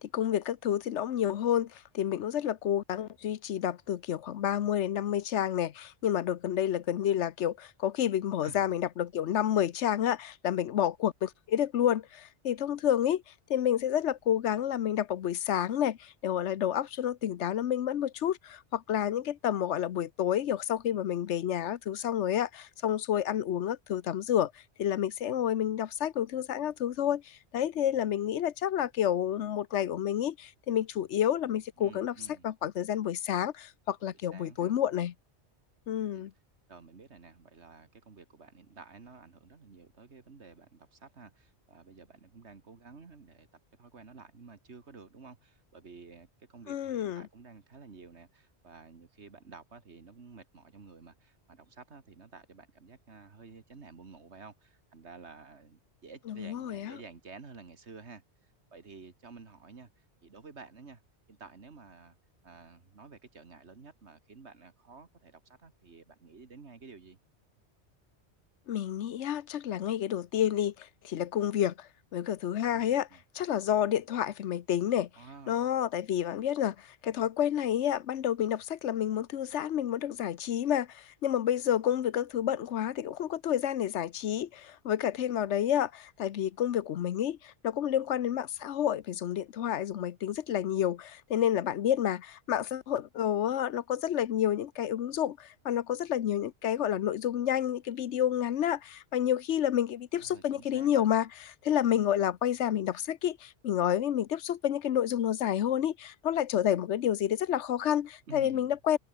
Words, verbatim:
thì công việc các thứ thì nó cũng nhiều hơn. Thì mình cũng rất là cố gắng duy trì đọc từ, kiểu, khoảng ba mươi đến năm mươi trang này. Nhưng mà đợt gần đây là gần như là, kiểu, có khi mình mở ra mình đọc được, kiểu, năm mười trang á, là mình bỏ cuộc mình không được luôn. Thì thông thường ấy, thì mình sẽ rất là cố gắng là mình đọc vào buổi sáng này, để, gọi là, đầu óc cho nó tỉnh táo, nó minh mẫn một chút. Hoặc là những cái tầm mà, gọi là, buổi tối, kiểu, sau khi mà mình về nhà các thứ xong rồi á, xong xuôi ăn uống các thứ, tắm rửa, thì là mình sẽ ngồi mình đọc sách, mình thư giãn các thứ thôi. Đấy, thế nên là mình nghĩ là chắc là, kiểu, một ngày của mình ấy, thì mình chủ yếu là mình sẽ cố gắng Ừm, đọc ừm. sách vào khoảng thời gian buổi sáng hoặc là, Buổi kiểu, buổi sáng tối ha. muộn này. Ừm. Rồi, mình biết rồi nè. Vậy là cái công việc của bạn hiện tại nó ảnh hưởng rất là nhiều tới cái vấn đề bạn đọc sách ha. Và bây giờ bạn cũng đang cố gắng á để tập cái thói quen đó lại nhưng mà chưa có được, đúng hông? Bởi vì, à, cái công việc hiện Ừm. tại cũng đang khá là nhiều nè, và nhiều khi bạn đọc á thì nó cũng mệt mỏi trong người mà. Mà đọc sách á thì nó tạo cho bạn cảm giác, a, hơi chán nản, buồn ngủ, phải hông? Thành ra là dễ Đúng dàng, à, rồi dễ á. dàng chán hơn là ngày xưa ha. Vậy thì cho mình hỏi nha, thì đối với bạn á nha, hiện tại nếu mà, à, nói về cái trở ngại lớn nhất mà khiến bạn, à, khó có thể đọc sách á, thì bạn nghĩ đến ngay cái điều gì? Mình nghĩ á, chắc là ngay cái đầu tiên đi, thì là công việc. Với cả thứ Công hai việc á, ha. chắc là do điện thoại với máy tính này. À! Đó, tại vì bạn biết là cái thói quen này ấy ạ, ban đầu mình đọc sách là mình muốn thư giãn, mình muốn được giải trí mà. Nhưng mà bây giờ công việc các thứ bận quá thì cũng không có thời gian để giải trí. Với cả thêm vào đấy á, tại vì công việc của mình ấy, nó cũng liên quan đến mạng xã hội, phải dùng điện thoại, dùng máy tính rất là nhiều. Thế nên là bạn biết mà, mạng xã hội giờ á, nó có rất là nhiều những cái ứng dụng và nó có rất là nhiều những cái, gọi là, nội dung nhanh, những cái video ngắn á. Và nhiều khi là mình, kiểu, bị tiếp xúc Rồi, với những chính cái đấy xác nhiều đó. mà. Thế là mình, gọi là, quay ra mình đọc sách ấy, mình nói với mình tiếp xúc với những cái nội dung nó dài hơn ấy, nó lại trở thành một cái điều gì đấy rất là khó khăn. Tại vì mình đã quen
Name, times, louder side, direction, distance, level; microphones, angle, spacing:
voice 1, 0.0-13.2 13.5-24.5 24.8-32.1 32.4-35.1 35.9-36.3 46.7-47.2 56.3-57.0 68.7-73.1 73.3-75.1 75.5-109.0, left 10 dB, 90° left, 1.1 m, -29 dB
voice 2, 8.4-8.8 31.8-32.5 34.1-34.8 36.1-36.2 36.7-43.5 43.8-61.0 61.3-62.2 62.4-67.2 72.6-73.2 75.2-75.6 100.2-101.1 108.3-108.8, right 4 dB, 75° right, 2.2 m, -51 dB
omnidirectional pair, 1.2 m